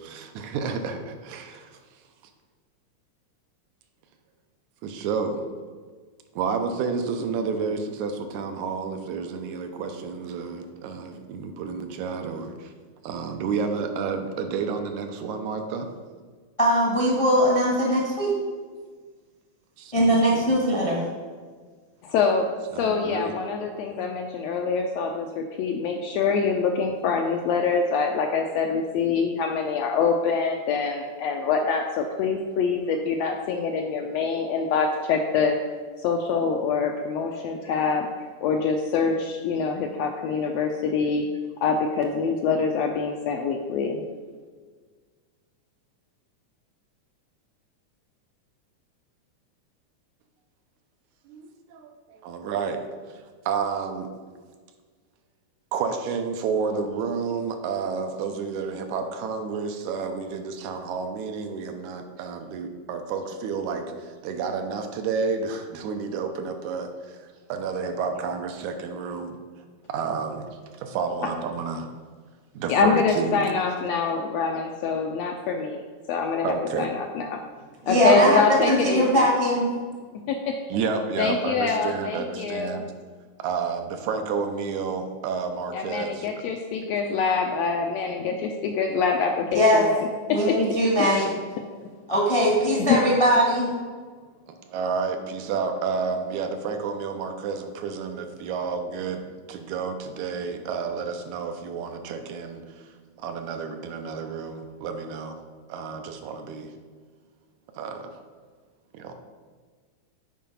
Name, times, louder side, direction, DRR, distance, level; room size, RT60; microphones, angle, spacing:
voice 1, 0.0-1.8 4.8-5.4 6.4-12.7 13.0-15.9 19.8-20.5 22.7-23.3 51.3-52.8 53.1-54.1 55.7-67.2 67.5-69.4 69.9-70.5 70.8-71.9 72.5-73.4 76.4-76.9 78.1-78.5 80.7-82.9 83.4-86.3 94.5-105.4 105.7-106.7 107.7-108.1 108.9-109.1, right 5 dB, 85° right, 6 dB, 2.1 m, -30 dB
voice 2, 16.6-18.3 19.9-21.0 77.8-78.4 78.7-79.6 89.5-89.8 90.3-91.3 92.1-93.7, equal, 30° left, -4 dB, 0.6 m, -20 dB
voice 3, 22.0-22.5 22.8-35.6 36.0-38.1 38.4-41.3 41.6-44.0 72.7-75.8 76.1-77.4 77.9-79.3 80.3-80.6 81.2-82.8 85.7-90.5 91.0-91.3 92.9-93.0, left 5 dB, 80° left, 3 dB, 1.5 m, -25 dB
7.4 x 4.7 x 5.6 m, 1.5 s
omnidirectional pair, 3.5 m